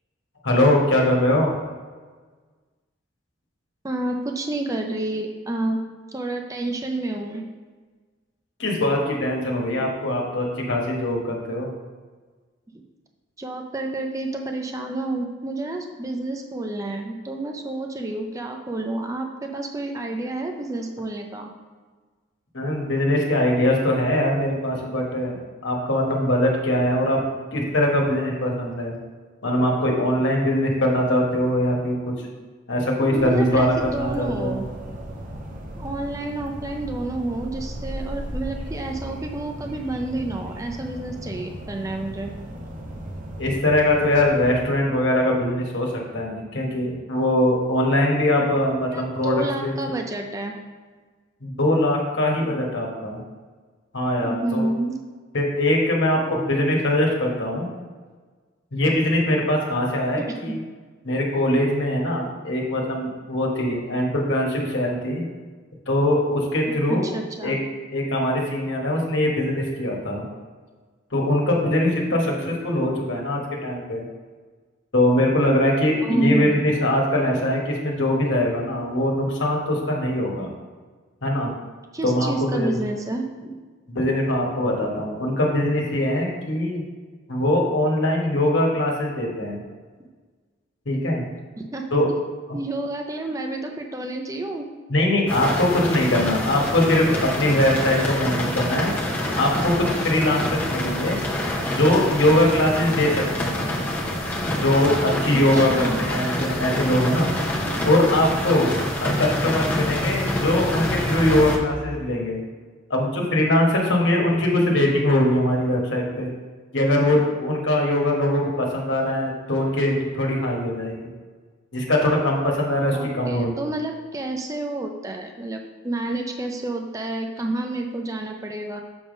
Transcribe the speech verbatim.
Hello, क्या कर रहे हो? हाँ, कुछ नहीं कर रही। आ, थोड़ा टेंशन में हूँ। किस बात की टेंशन हो गई आपको? आप तो अच्छी खासी जॉब करते हो। जॉब कर करके ही तो परेशान हूँ। मुझे ना बिजनेस खोलना है, तो मैं सोच रही हूँ क्या खोलूँ। आपके पास कोई आइडिया है बिजनेस खोलने का? बिजनेस के आइडियाज तो है यार मेरे पास, बट आपका मतलब बजट क्या है और आप किस तरह का बिजनेस पसंद है? मतलब आप कोई ऑनलाइन बिजनेस करना चाहते हो या फिर कुछ ऐसा कोई सर्विस मतलब वाला ऐसे करना दोनों चाहते हो? हो, ऑनलाइन ऑफलाइन दोनों हो, जिससे और मतलब कि ऐसा हो कि वो कभी बंद ही ना हो, ऐसा बिजनेस चाहिए करना है मुझे। इस तरह का तो यार रेस्टोरेंट वगैरह का बिजनेस हो सकता है, क्योंकि वो ऑनलाइन भी आप अ, मेरा मतलब दो प्रोडक्ट्स लाख बेच। का बजट है। दो लाख का ही बजट है आपका? हाँ यार, तो हम्म। फिर एक मैं आपको बिजनेस सजेस्ट करता हूँ। ये बिजनेस मेरे पास कहाँ से आया है कि मेरे कॉलेज में है ना, एक मतलब वो थी, एंटरप्रेन्योरशिप सेल थी। तो उसके थ्रू अच्छा अच्छा। एक एक हमारे सीनियर है, उसने ये बिजनेस किया था। तो उनका बिजनेस इतना सक्सेसफुल हो चुका है ना आज के टाइम पे। तो मेरे को लग रहा है कि ये हम्म। बिजनेस आजकल ऐसा है कि इसमें जो भी जाएगा ना वो नुकसान तो उसका नहीं होगा, है ना। तो किस मैं चीज आपको का बिजनेस है? बिजनेस मैं आपको बताता हूँ। उनका बिजनेस ये है कि वो ऑनलाइन योगा क्लासेस देते हैं। ठीक है। तो योगा के लिए मैं भी तो फिट होनी चाहिए। नहीं नहीं, आपको कुछ नहीं करना, आपको सिर्फ अपनी वेबसाइट को मैनेज करना है। आपको कुछ फ्रीलांसर्स मिलेंगे जो योगा क्लासेस दे सकते हैं, जो अच्छी योगा करते हैं, ऐसे ऐसे लोग ना। और आपको कस्टमर मिलेंगे जो उनके थ्रू योगा क्लासेस लेंगे। अब जो फ्रीलांसर्स होंगे उनकी कुछ रेटिंग होगी हमारी वेबसाइट पे, कि अगर वो उनका योगा लोगों को पसंद आ रहा है तो उनकी रेटिंग थोड़ी हाई हो जाएगी। जिसका थोड़ा कम पसंद आ रहा है उसकी कम ओके, तो होगी। मतलब कैसे वो होता है, मतलब मैनेज कैसे होता है, कहाँ मेरे को जाना पड़ेगा?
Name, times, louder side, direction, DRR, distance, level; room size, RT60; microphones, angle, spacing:
voice 1, 0.4-1.5 8.6-11.7 22.5-25.3 25.6-27.2 27.5-29.0 29.4-32.1 32.7-34.6 43.4-49.7 51.4-53.2 53.9-54.7 55.3-57.7 58.7-60.6 61.0-65.2 65.9-67.1 67.4-67.6 67.9-70.2 71.1-74.0 74.9-80.5 81.2-81.5 82.0-82.8 83.9-86.8 87.3-89.6 90.8-91.2 91.9-92.1 94.9-98.9 99.3-101.2 101.7-103.6 104.6-107.3 107.8-108.7 109.0-112.4 112.9-116.3 116.7-121.0 121.7-123.5, left 1 dB, 65° left, -1 dB, 1.4 m, -22 dB
voice 2, 3.8-5.8 6.1-7.4 13.4-21.5 33.1-34.7 35.8-42.3 48.9-50.6 52.4-52.6 54.2-55.0 60.2-60.6 66.9-67.6 76.1-76.6 81.9-83.6 91.6-91.9 92.5-94.7 105.3-106.2 122.9-128.8, right 2 dB, 15° right, 3 dB, 0.5 m, -29 dB
sound 1, 33.2-44.7, equal, 40° right, 0.8 m, -36 dB
sound 2, 95.3-111.6, left 1 dB, 10° left, 0.9 m, -26 dB
7.0 x 3.5 x 5.2 m, 1.4 s
head